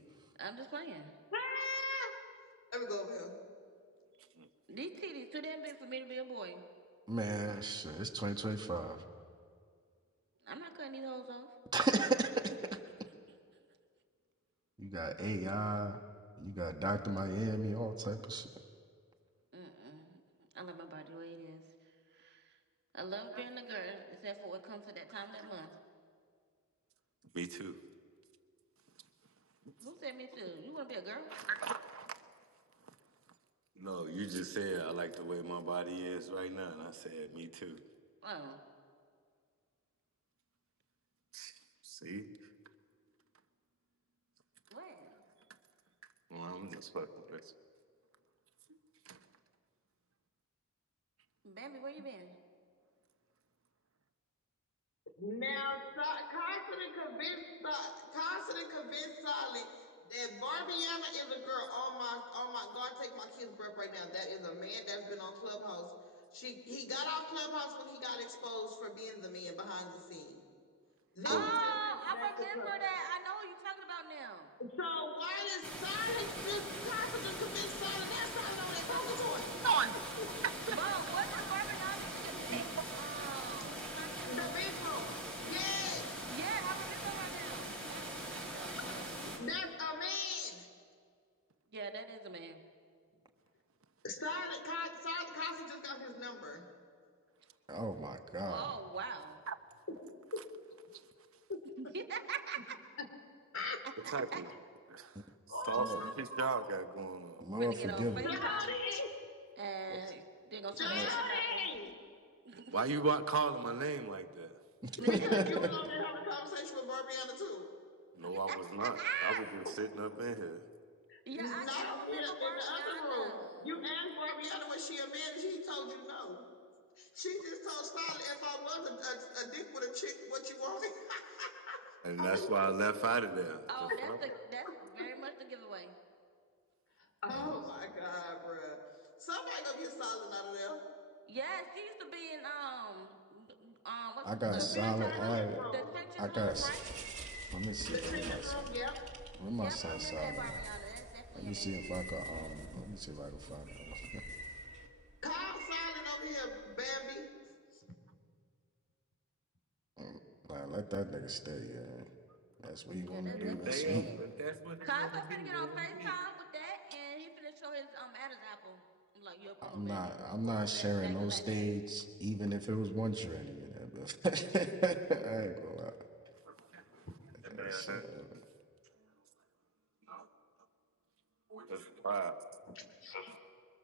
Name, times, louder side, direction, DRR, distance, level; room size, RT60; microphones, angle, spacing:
voice 1, 0.4-1.1 4.7-6.6 10.4-11.5 19.5-20.2 20.5-21.6 22.1-22.5 22.9-25.7 29.8-31.3 38.2-38.6 44.7-45.2 51.4-52.3 71.2-74.5 80.7-82.6 82.9-84.6 86.3-89.2 91.7-92.6 98.4-99.4 101.8-102.8 104.0-104.4 107.6-108.7 109.6-111.7 112.4-112.8 114.8-115.3 118.2-119.4 121.3-123.8 133.7-134.7 134.9-136.0 141.3-145.4 145.7-146.8 149.5-151.9 163.0-164.2 164.8-168.8 169.1-170.2 170.7-171.6, right 5 dB, 50° right, 5 dB, 1.6 m, -42 dB
voice 2, 1.3-2.1 2.7-3.4 55.2-59.7 60.1-65.9 66.3-70.4 71.1-72.3 72.5-72.7 74.6-79.5 80.2-80.3 82.3-82.6 84.2-85.1 85.4-86.1 88.9-90.7 94.0-96.6 101.5-101.6 103.5-103.8 105.5-106.5 108.0-109.1 110.8-112.0 115.0-117.7 121.1-123.4 123.6-126.4 127.0-131.8 132.2-132.5 134.3-134.4 137.2-138.8 139.2-140.8 144.5-145.9 146.4-146.5 147.9-149.0 151.8-151.9 152.7-152.8 155.2-157.3 176.9-177.1 177.8-177.9 183.0-183.3, left 2 dB, 65° left, 6 dB, 2.8 m, -40 dB
voice 3, 7.1-9.0 11.7-12.5 14.8-16.0 16.4-18.5 97.7-98.7 105.8-106.0 107.4-108.2 109.9-110.0 110.8-111.1 115.1-115.7 137.3-137.5 144.2-145.6 146.2-146.7 147.5-148.5 149.4-150.5 151.3-154.2 160.0-160.2 160.5-162.0 162.6-164.1 169.6-175.9 177.5-178.3, right 2 dB, 20° right, 4 dB, 1.5 m, -37 dB
voice 4, 27.3-27.8 31.3-32.1 33.8-37.8 41.3-41.5 41.8-42.4 46.3-47.4 49.1-49.2 71.3-71.5 79.6-79.9 80.4-80.8 81.3-81.4 82.5-82.7 99.5-99.6 104.0-104.5 104.9-105.2 105.6-107.5 108.3-108.4 112.5-114.6 118.1-120.6 128.1-128.2 132.0-133.7 134.0-134.3 163.3-166.1 170.4-170.6 176.5-177.0 177.4-178.0 180.1-180.3 181.5-182.4, right 4 dB, 70° right, 9 dB, 1.1 m, -37 dB
sound 1, 75.6-89.4, right 1 dB, 5° left, 5.2 m, -42 dB
sound 2, 146.4-157.0, right 2 dB, 35° right, 2.5 m, -47 dB
26.0 x 23.5 x 7.4 m, 2.1 s
head